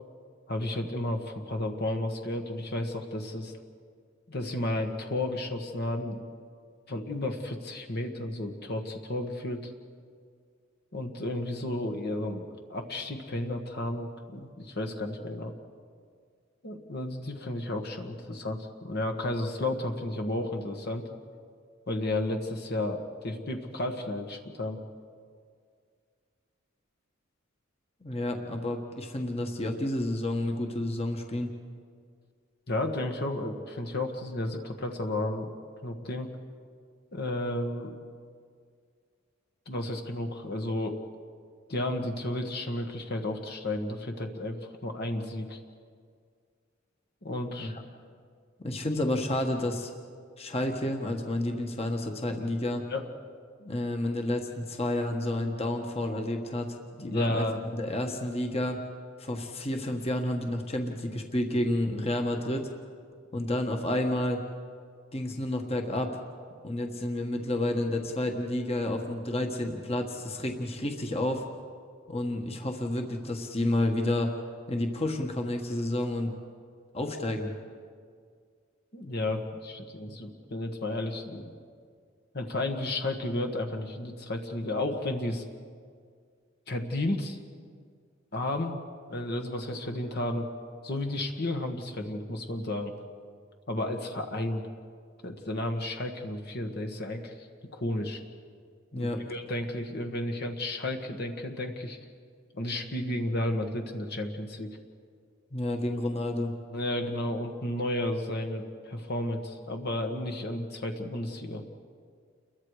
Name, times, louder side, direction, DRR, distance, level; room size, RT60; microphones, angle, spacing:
voice 1, 0.5-3.5 4.3-6.2 6.9-9.7 10.9-15.5 16.6-21.0 21.9-24.8 32.7-35.5 35.8-36.3 37.1-38.0 39.7-41.0 41.7-45.6 47.2-47.7 52.9-53.0 57.0-57.6 78.9-81.6 82.3-85.4 86.7-87.4 88.3-88.8 89.1-90.5 90.8-92.9 93.7-94.6 95.2-97.3 97.7-98.2 99.0-102.0 102.5-104.7 106.7-111.6, left 1 dB, 55° left, 4 dB, 1.6 m, -32 dB
voice 2, 28.0-31.5 47.6-47.7 48.6-49.9 50.4-52.8 53.6-56.8 57.0-57.5 57.7-58.8 59.2-62.7 63.3-64.4 65.1-66.1 66.6-71.4 72.1-74.3 74.7-76.3 76.9-77.5 98.9-99.2 105.5-106.5, left 1 dB, 30° left, 3 dB, 1.6 m, -30 dB
29.5 x 22.0 x 5.0 m, 2.1 s
head